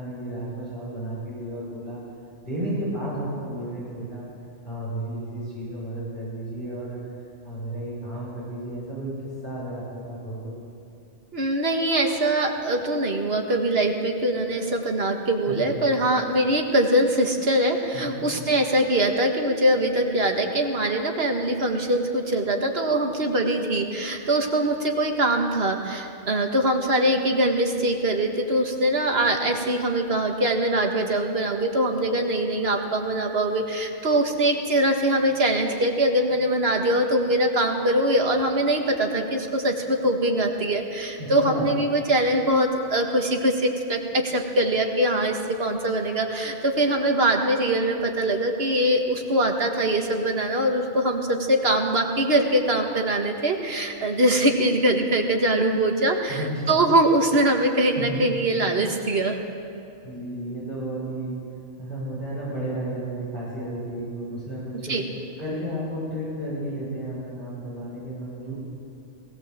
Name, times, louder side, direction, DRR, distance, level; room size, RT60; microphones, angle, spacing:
voice 1, 0.0-2.0 2.4-4.3 4.6-7.0 7.4-9.1 9.4-10.5 15.4-15.9 17.9-18.3 41.2-41.7 56.3-56.8 57.9-58.7 60.0-61.4 61.8-65.0 65.4-68.5, right 1 dB, 45° left, -9 dB, 7.3 m, -32 dB
voice 2, 11.3-59.4 64.9-65.0, right 1 dB, 55° right, 3 dB, 2.0 m, -23 dB
19.5 x 18.5 x 7.5 m, 2.8 s
omnidirectional pair, 1.2 m